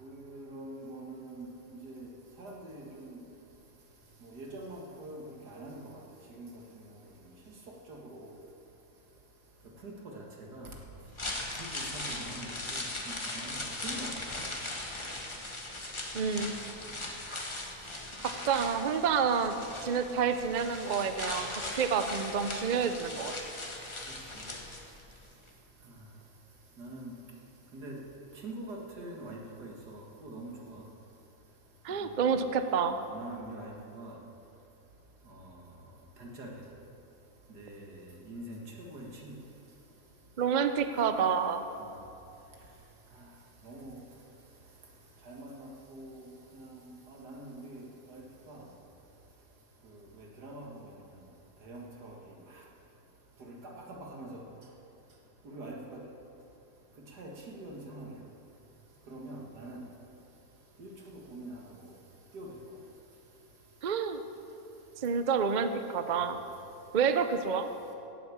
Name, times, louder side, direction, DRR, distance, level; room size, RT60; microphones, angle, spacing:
voice 1, 0.0-1.5 1.8-2.1 2.4-3.2 4.2-5.9 6.4-6.5 7.9-8.3 9.8-10.2 10.5-10.7 11.6-13.6 13.8-14.2 26.8-27.1 27.7-28.0 28.4-30.8 32.0-32.1 32.9-34.1 36.2-36.5 37.6-37.8 38.3-38.6 38.9-39.3 43.6-44.0 45.3-46.3 46.5-48.6 50.2-50.7 51.6-52.1 53.4-54.4 55.5-56.0 57.2-58.1 59.1-59.8 60.8-60.9 61.3-61.5 62.3-62.5, right 1 dB, 75° right, 0 dB, 2.4 m, -44 dB
sound 1, 11.0-25.2 25.5-25.6, left 2 dB, 20° left, 1.2 m, -39 dB
voice 2, 16.1-16.5 18.2-19.5 19.8-23.3 31.8-33.0 40.4-41.7 63.8-64.2 65.0-66.4 66.9-67.7, right 6 dB, 55° right, 9 dB, 0.4 m, -29 dB
16.0 x 8.4 x 7.1 m, 2.9 s
omnidirectional pair, 1.7 m